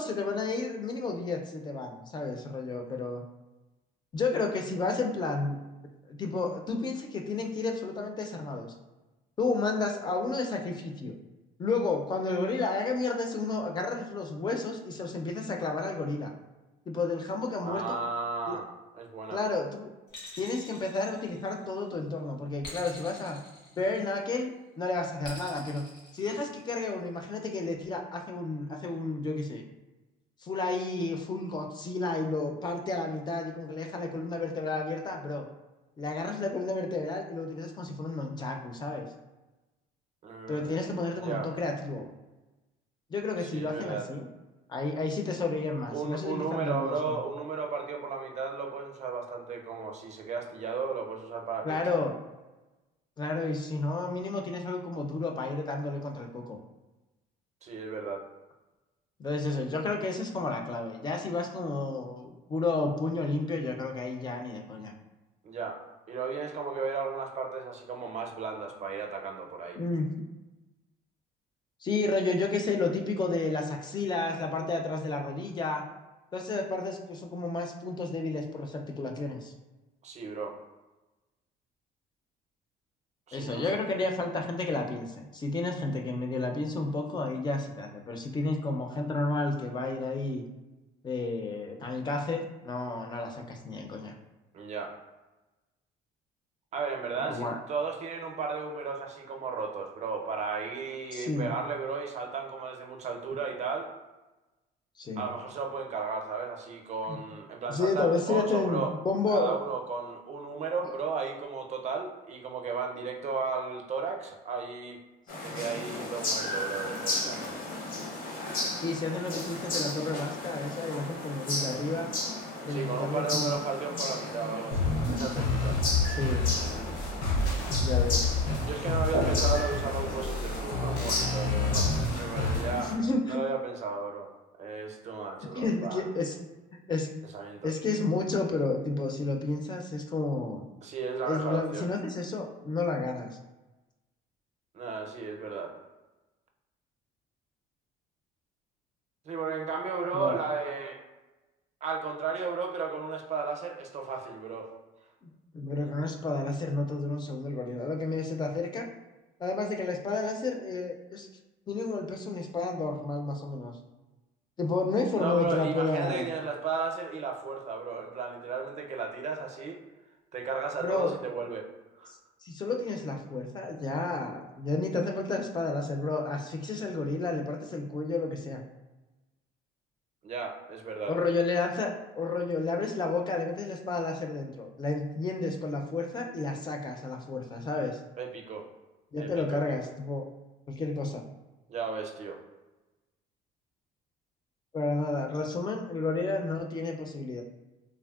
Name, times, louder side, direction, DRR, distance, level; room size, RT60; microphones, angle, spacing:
voice 1, 0.0-3.2 4.1-5.6 6.1-8.7 9.4-11.1 11.6-16.3 16.9-18.0 18.5-18.6 19.3-19.9 20.4-23.4 23.8-25.9 26.1-29.6 30.4-35.4 36.0-39.0 40.5-42.1 43.1-44.3 44.7-47.2 51.6-52.1 53.2-56.6 59.2-64.9 69.8-70.3 71.8-75.8 76.3-79.5 83.3-90.4 91.0-94.1 97.3-97.6 101.1-101.5 105.0-105.3 107.1-107.2 107.7-109.6 118.8-122.1 122.6-123.6 124.0-124.2 126.1-126.5 127.8-128.3 132.8-133.4 135.5-136.4 136.9-137.1 137.6-140.7 141.2-143.4 150.1-150.4 155.2-158.9 159.4-161.3 161.7-163.7 164.6-166.3 170.8-171.1 172.4-178.6 181.1-188.0 189.1-190.3 190.7-191.2 194.7-197.4, left 3 dB, 25° left, 3 dB, 0.4 m, -31 dB
voice 2, 17.6-18.7 18.9-19.4 40.2-40.8 41.1-41.5 43.4-44.1 45.9-52.0 57.6-58.2 65.4-65.8 66.1-69.8 80.0-80.6 83.3-83.8 94.5-94.9 96.7-103.9 105.2-108.9 109.3-115.0 115.4-117.4 122.6-125.8 128.6-132.9 133.3-134.3 134.6-136.3 137.3-137.7 140.8-141.9 144.7-145.7 149.3-151.0 151.8-154.7 165.1-169.8 170.3-171.7 172.0-172.1 180.2-181.1 188.2-188.6 189.2-189.8 191.7-192.4, right 5 dB, 40° right, 2 dB, 0.5 m, -34 dB
sound 1, 20.1-21.8 22.6-24.3 25.2-26.8, left 1 dB, 75° left, 1.4 m, -46 dB
sound 2, 115.3-133.0, left 2 dB, 55° left, 0.7 m, -34 dB
sound 3, 124.7-132.7, left 3 dB, 90° left, 0.5 m, -29 dB
3.4 x 2.0 x 2.3 m, 1.1 s
cardioid pair, 110°, 17 cm